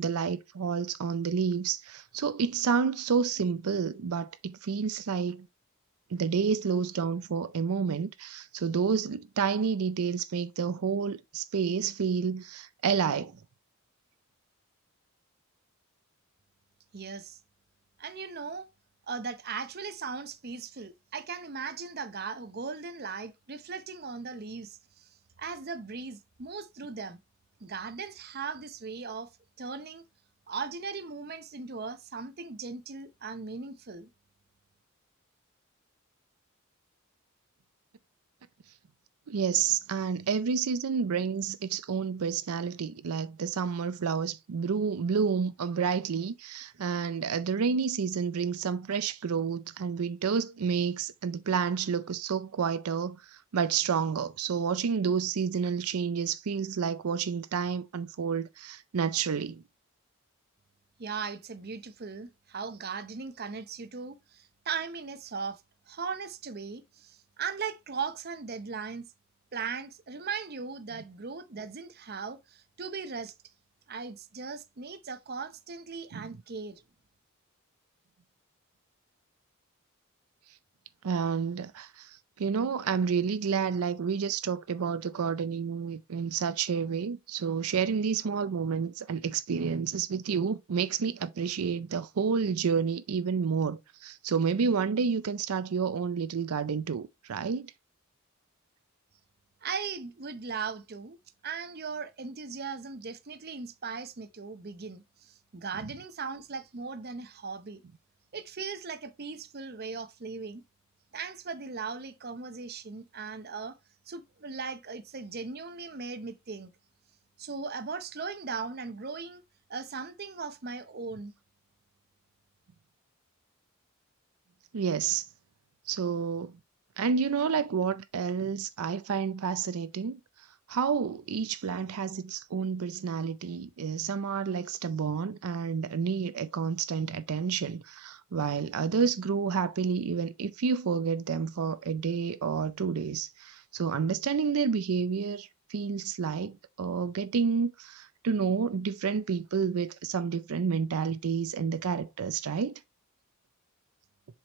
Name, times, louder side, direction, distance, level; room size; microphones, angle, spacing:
voice 1, 0.0-5.5 6.1-13.4 39.3-59.6 76.1-76.3 81.0-97.7 124.7-125.2 125.9-126.5 127.0-130.2 130.7-152.8, right 6 dB, 90° right, 0.5 m, -30 dB
voice 2, 16.9-17.4 18.0-18.7 19.1-25.1 25.4-27.2 27.6-29.3 29.6-30.0 30.5-34.1 61.0-65.6 65.9-69.1 69.5-73.3 73.9-76.8 99.6-101.2 101.4-107.8 108.3-110.6 111.1-113.8 114.1-116.7 117.4-119.4 119.7-121.3, right 5 dB, 45° right, 0.7 m, -38 dB
7.4 x 4.8 x 3.0 m
head